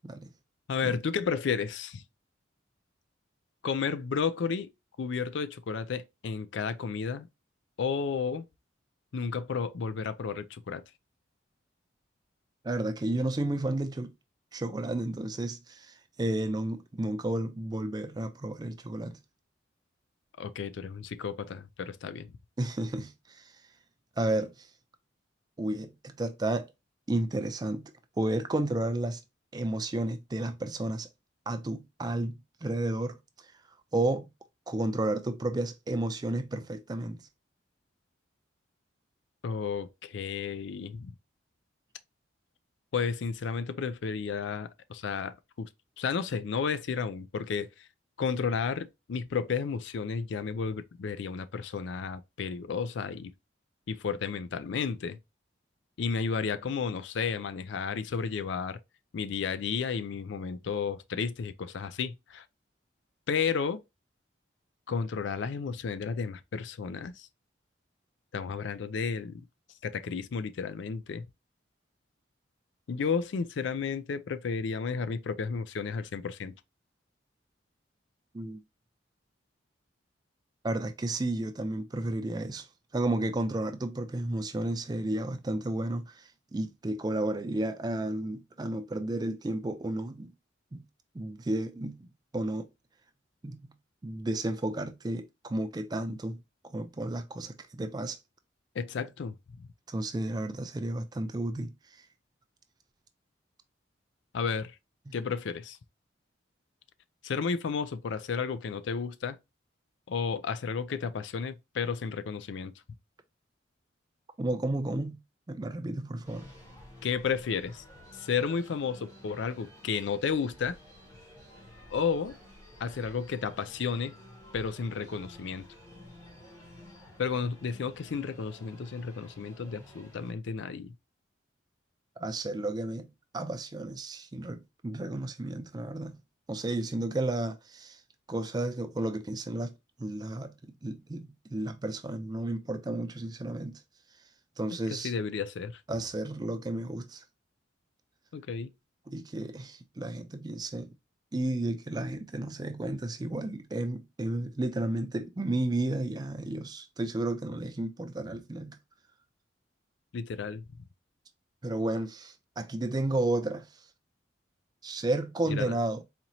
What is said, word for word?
Dale. A ver, ¿tú qué prefieres? ¿Comer brócoli cubierto de chocolate en cada comida o nunca pro- volver a probar el chocolate? La verdad que yo no soy muy fan del cho- chocolate, entonces eh, no, nunca vol- volver a probar el chocolate. Ok, tú eres un psicópata, pero está bien. A ver, uy, esta está interesante. Poder controlar las emociones de las personas a tu alrededor o controlar tus propias emociones perfectamente. Ok. Pues sinceramente prefería, o sea, jus- o sea, no sé, no voy a decir aún, porque controlar mis propias emociones ya me volvería una persona peligrosa y, y fuerte mentalmente. Y me ayudaría como, no sé, a manejar y sobrellevar mi día a día y mis momentos tristes y cosas así. Pero controlar las emociones de las demás personas, estamos hablando del cataclismo literalmente. Yo sinceramente preferiría manejar mis propias emociones al cien por ciento. Mm. La verdad es que sí, yo también preferiría eso. O sea, como que controlar tus propias emociones sería bastante bueno y te colaboraría a, a no perder el tiempo o no, de, o no desenfocarte como que tanto como por las cosas que te pasan. Exacto. Entonces, la verdad sería bastante útil. A ver, ¿qué prefieres? ¿Ser muy famoso por hacer algo que no te gusta o hacer algo que te apasione pero sin reconocimiento? ¿Cómo, cómo, cómo? ¿Me, me repites, por favor? ¿Qué prefieres? ¿Ser muy famoso por algo que no te gusta o hacer algo que te apasione pero sin reconocimiento? Pero cuando decimos que sin reconocimiento, sin reconocimiento de absolutamente nadie. Hacer lo que me apasione sin re- reconocimiento, la verdad. No sé, yo siento que las cosas o lo que piensen las la- l- las personas no me importa mucho, sinceramente. Es que así Entonces, debería ser. hacer lo que me gusta Ok. y que la gente piense y de que la gente no se dé cuenta, es igual, es, es literalmente mi vida y a ellos estoy seguro que no les importará al final. Literal. Pero bueno, aquí te tengo otra. Ser Tírala. condenado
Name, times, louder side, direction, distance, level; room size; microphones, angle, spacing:
voice 1, 0.7-2.0 3.6-4.7 5.0-7.3 7.8-8.5 9.1-10.8 20.4-22.3 39.4-41.1 42.9-45.7 46.0-47.9 48.2-53.3 53.9-55.2 56.0-58.8 59.1-62.4 63.3-63.8 64.9-67.3 68.3-69.5 69.8-71.3 72.9-76.5 98.8-99.7 104.3-104.7 105.1-105.8 107.2-109.4 110.1-112.7 117.0-117.8 118.1-120.8 121.9-122.4 122.8-124.1 124.5-125.7 127.2-130.9 144.9-145.8 148.3-148.7 160.1-160.6 165.5-165.7, left 5 dB, 70° left, 0.4 m, -32 dB
voice 2, 12.6-14.1 14.5-19.2 22.6-23.5 24.2-24.7 25.6-26.7 27.1-27.9 28.2-29.2 29.5-31.1 31.5-33.2 33.9-34.3 34.7-37.2 78.3-78.6 80.6-82.7 82.9-90.3 90.7-90.8 91.1-92.7 93.4-93.7 94.0-98.2 99.9-101.7 105.1-105.2 114.4-115.2 115.5-116.5 132.2-133.1 133.3-136.2 136.5-138.0 138.3-139.7 140.0-143.8 144.6-145.1 145.9-147.2 149.1-150.9 151.3-158.8 161.6-163.7 164.8-166.0, right 1 dB, 20° right, 0.4 m, -32 dB
sound 1, 116.2-130.3, left 1 dB, 20° left, 1.6 m, -52 dB
4.2 x 3.0 x 2.6 m
head